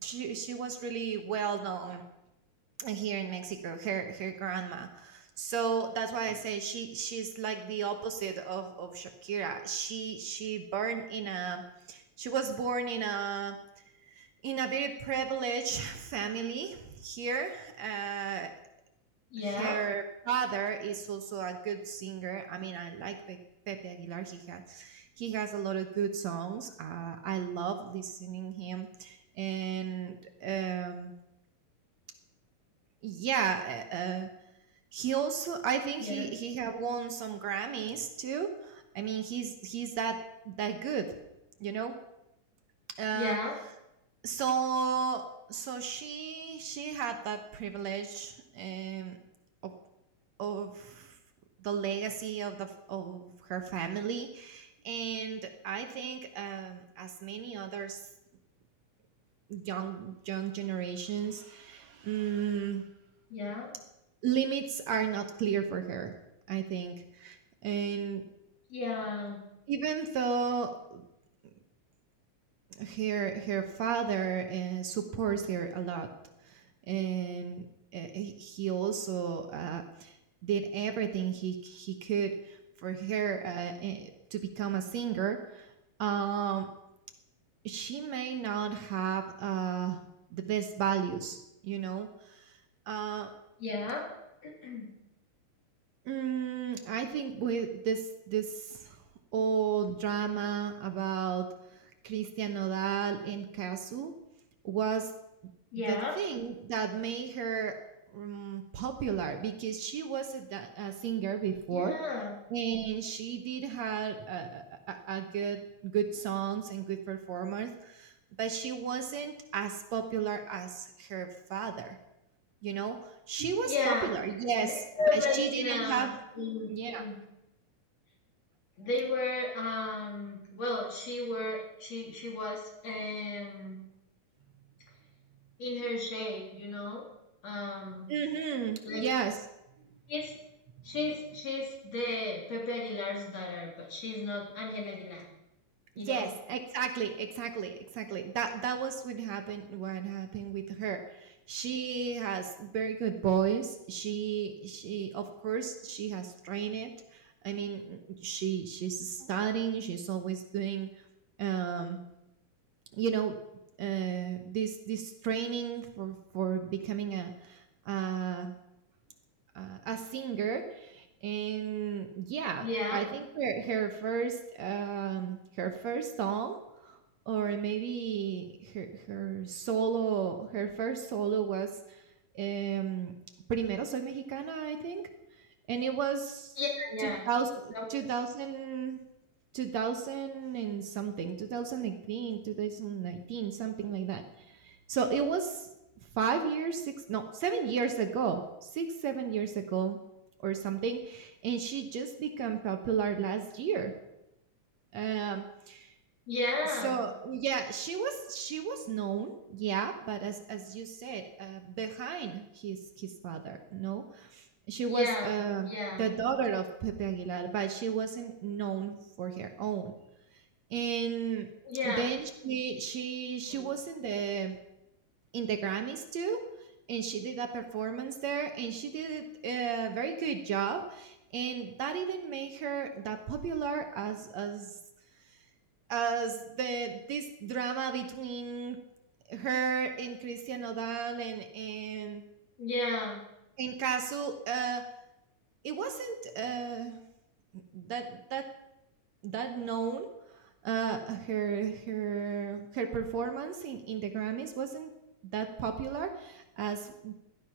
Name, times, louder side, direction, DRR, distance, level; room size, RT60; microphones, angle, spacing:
voice 1, 0.0-2.0 2.8-11.6 11.9-13.6 14.1-18.5 19.5-23.4 23.7-31.1 33.0-34.3 34.9-41.1 41.6-42.0 43.0-43.4 44.2-49.2 49.6-49.7 50.4-51.2 51.6-58.0 59.5-62.8 64.2-66.2 66.5-67.4 67.6-68.3 69.7-71.0 72.8-76.1 76.5-77.7 77.9-80.2 80.4-85.7 86.0-86.7 87.7-90.0 90.3-92.5 92.9-93.3 96.1-99.0 99.3-101.5 101.7-104.1 104.6-105.1 105.8-107.8 108.1-112.0 112.5-118.1 118.4-122.0 122.6-126.2 126.7-127.1 138.1-139.4 139.8-139.9 146.1-160.9 161.4-162.0 163.0-163.4 163.8-168.5 169.6-176.6 176.9-177.0 177.3-182.0 182.4-183.1 183.5-185.0 185.7-186.6 187.0-189.0 189.5-195.7 196.1-200.0 200.4-203.9 204.9-205.9 206.8-215.7 216.0-219.9 220.7-221.5 221.8-224.6 225.3-226.5 226.9-234.8 235.9-238.8 239.3-242.2 243.6-244.9 245.6-247.0 247.5-248.5 249.2-250.1 250.6-254.9 255.3-257.1, right 7 dB, 65° right, 7 dB, 2.2 m, -34 dB
voice 2, 19.3-19.8 36.0-36.3 43.1-43.5 63.3-63.7 68.7-69.4 93.6-94.0 94.4-94.9 105.7-106.1 111.7-112.4 123.6-124.1 124.6-127.1 128.8-133.8 135.6-137.0 137.4-138.1 138.8-139.0 140.1-140.4 140.8-145.2 146.0-146.3 172.6-173.0 186.6-187.3 187.7-187.9 206.3-207.0 214.9-216.1 221.6-222.1 223.5-223.7 242.6-243.2, left 2 dB, 60° left, -1 dB, 4.5 m, -34 dB
16.5 x 12.0 x 5.8 m, 0.87 s
omnidirectional pair, 3.5 m